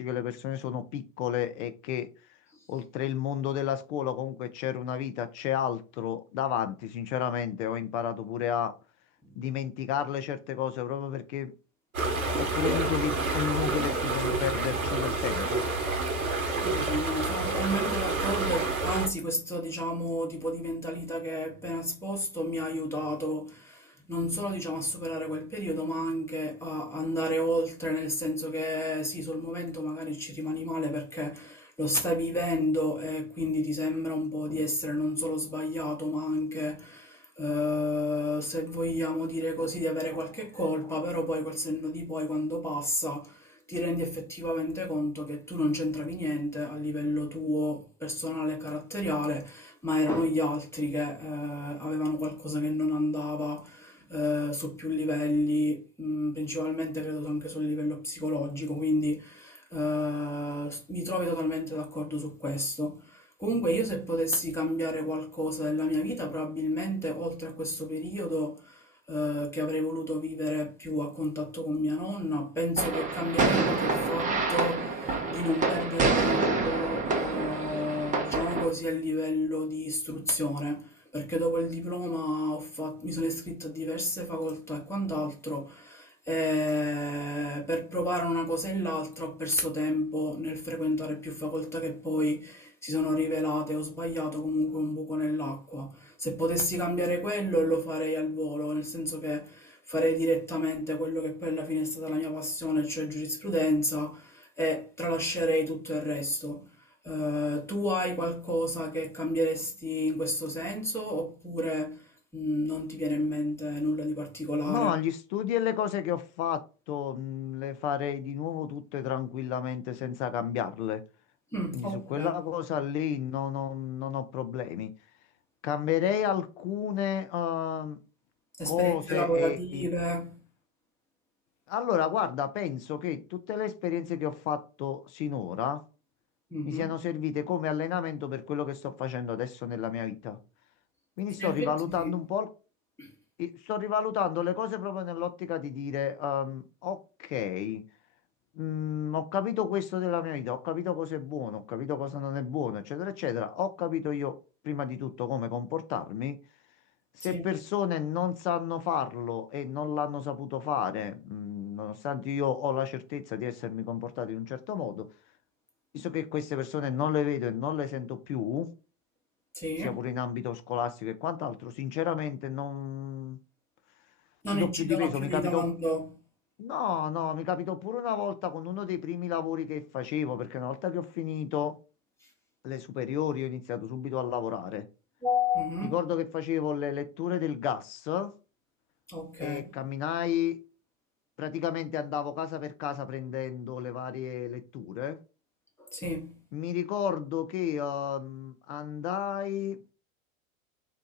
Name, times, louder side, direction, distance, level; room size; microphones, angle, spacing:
voice 1, 0.0-2.1 2.7-8.7 9.4-11.5 12.4-15.6 114.7-121.0 121.7-124.9 125.6-128.0 128.7-129.9 131.7-135.8 136.7-140.4 141.2-142.5 143.4-147.8 148.6-154.4 154.6-156.4 157.2-165.1 165.9-168.7 169.8-173.4 174.5-175.7 176.6-181.7 182.6-184.9 185.8-188.3 189.4-190.6 191.4-195.2 196.5-199.8, left 10 dB, 55° left, 0.5 m, -31 dB
sound 1, 11.9-19.1, right 3 dB, 85° right, 0.9 m, -29 dB
voice 2, 16.6-114.9 121.5-122.3 128.6-130.4 136.5-136.8 141.4-142.1 143.0-143.1 157.3-157.4 169.5-170.0 174.4-176.2 185.2-186.0 189.1-189.7 195.8-196.4, left 1 dB, 5° left, 0.9 m, -31 dB
sound 2, 72.8-78.7, right 3 dB, 20° right, 0.6 m, -27 dB
2.8 x 2.2 x 3.9 m
hypercardioid pair, 85°, 41 cm